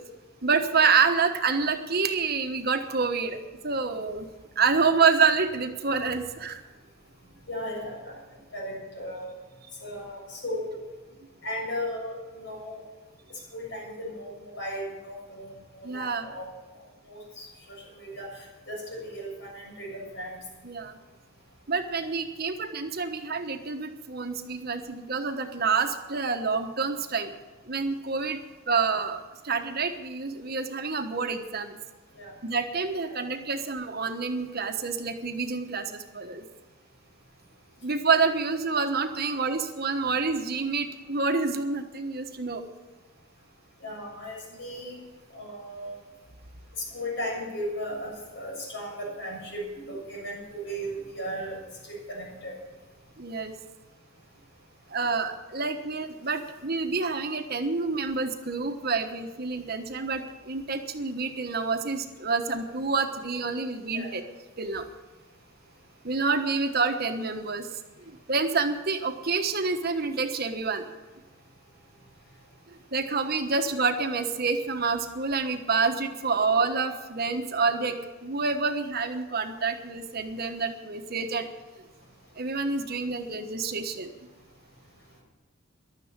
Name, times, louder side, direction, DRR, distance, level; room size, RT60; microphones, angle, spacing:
voice 1, 0.4-3.4 3.6-4.3 4.6-6.6 15.8-16.3 20.6-21.0 21.7-27.3 27.6-28.4 28.7-31.8 32.4-36.4 37.8-42.6 53.2-53.5 54.9-64.2 64.6-64.8 66.0-67.7 68.3-70.9 72.9-77.9 78.2-81.5 82.4-84.1, right 4 dB, 50° right, 6 dB, 1.2 m, -27 dB
voice 2, 7.5-8.2 8.5-9.3 9.8-10.7 11.4-12.8 13.5-16.5 17.1-20.4 32.2-32.3 33.1-33.2 43.8-45.0 45.3-46.0 46.8-51.6 51.8-52.5 63.9-64.1, equal, 60° left, -2 dB, 7.3 m, -36 dB
15.0 x 11.5 x 7.4 m, 1.2 s
head